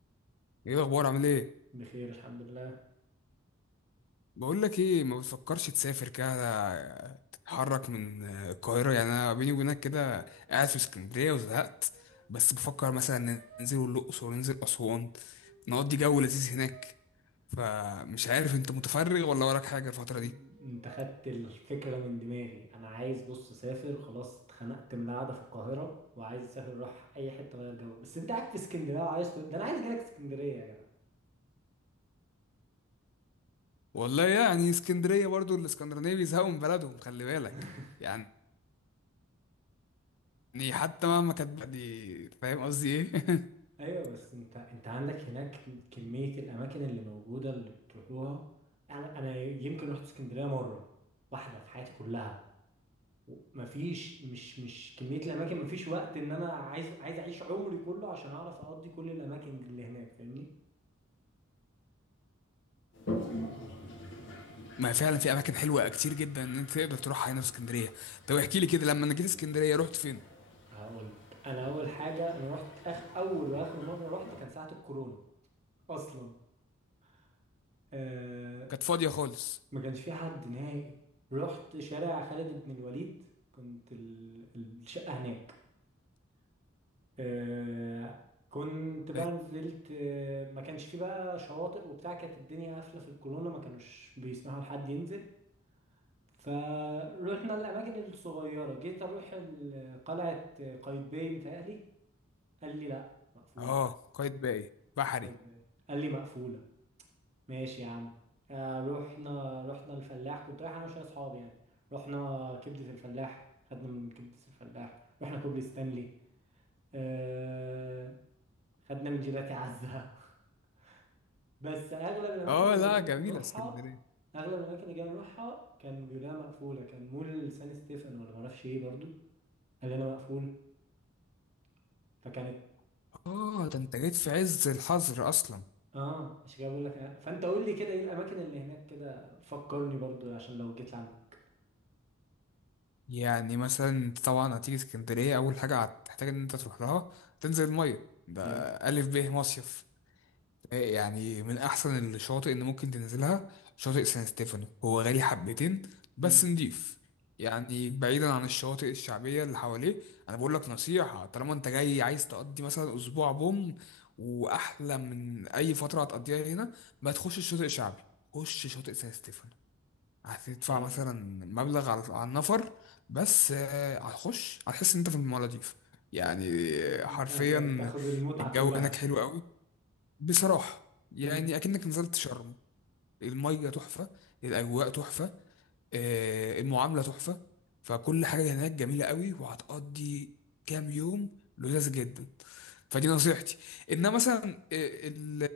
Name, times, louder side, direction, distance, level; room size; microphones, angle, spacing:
voice 1, 0.7-1.5 4.4-7.2 7.5-11.9 12.3-15.3 15.7-16.9 17.5-20.3 33.9-37.5 38.0-38.3 40.5-43.4 64.8-70.2 78.7-79.6 89.1-89.3 103.6-104.7 105.0-105.3 122.5-124.0 133.3-135.6 143.1-145.9 146.2-147.0 147.4-148.0 148.3-149.8 150.7-153.4 153.8-155.8 156.2-156.9 157.4-160.0 160.3-168.0 168.3-169.4 170.2-175.7 176.1-177.9 178.4-179.4 180.2-180.8 181.1-182.5 183.2-184.1 184.4-185.3 185.9-187.4 187.9-190.3 190.7-195.5, left 7 dB, 75° left, 0.4 m, -31 dB
voice 2, 1.7-2.8 20.1-25.9 26.2-30.8 37.5-37.9 43.8-48.4 48.9-50.8 51.3-52.4 53.3-60.5 70.7-75.2 75.9-76.3 77.9-78.7 79.7-81.0 81.3-83.1 83.6-85.4 87.2-88.2 88.5-95.2 96.4-101.8 102.6-103.0 103.5-103.7 105.2-105.5 105.9-106.6 107.5-108.1 108.5-111.5 111.9-113.4 113.7-114.9 115.2-116.1 116.9-118.1 118.9-120.3 120.8-121.0 121.6-123.7 124.3-129.1 129.8-130.5 132.2-132.5 135.9-141.1 148.4-148.6 156.2-156.4 177.1-178.9 181.2-181.5, right 1 dB, 30° right, 1.8 m, -39 dB
sound 1, 10.0-13.7 14.8-15.0 15.4-16.0 16.3-16.9 18.0-21.1, right 7 dB, 85° right, 3.7 m, -57 dB
Toilet flush, 62.9-74.4, left 1 dB, 60° left, 1.4 m, -46 dB
14.0 x 7.2 x 3.6 m
head